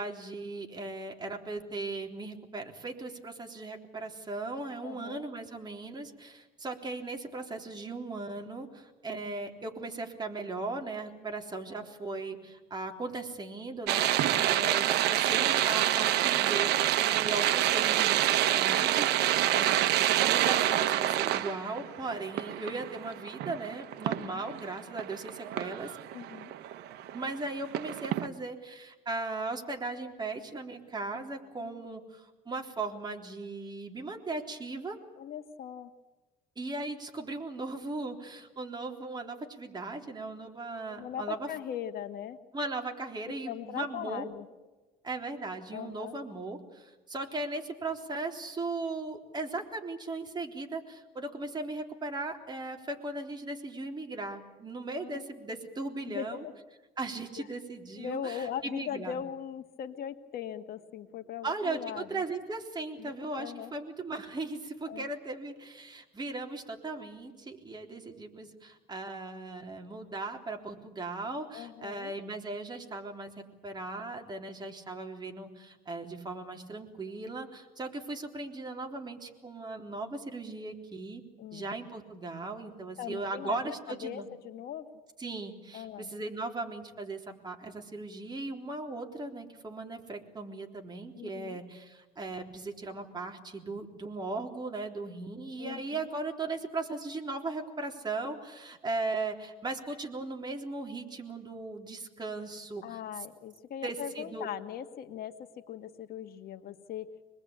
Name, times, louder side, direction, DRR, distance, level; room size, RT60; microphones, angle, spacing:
voice 1, 0.0-19.8 20.2-25.9 27.1-35.0 36.6-41.5 42.5-44.3 45.0-56.5 57.0-59.2 61.4-73.3 73.6-81.2 81.5-84.3 85.2-103.0 103.8-104.5, right 3 dB, 25° right, 2 dB, 3.6 m, -38 dB
voice 2, 4.8-5.3 14.3-14.7 24.2-24.4 26.1-26.5 31.5-31.9 35.2-35.9 40.9-42.4 43.3-44.5 45.7-46.2 55.0-55.2 56.0-56.5 57.4-57.5 58.0-62.2 63.0-63.7 64.9-65.1 71.5-72.1 81.4-81.8 83.0-84.9 85.7-86.1 91.1-91.6 95.6-95.8 102.8-107.1, left 9 dB, 65° left, 7 dB, 1.7 m, -40 dB
sound 1, 13.9-27.3 27.7-28.3, right 12 dB, 80° right, 1.1 m, -27 dB
26.0 x 20.5 x 8.7 m, 1.2 s
cardioid pair, 110°, 17 cm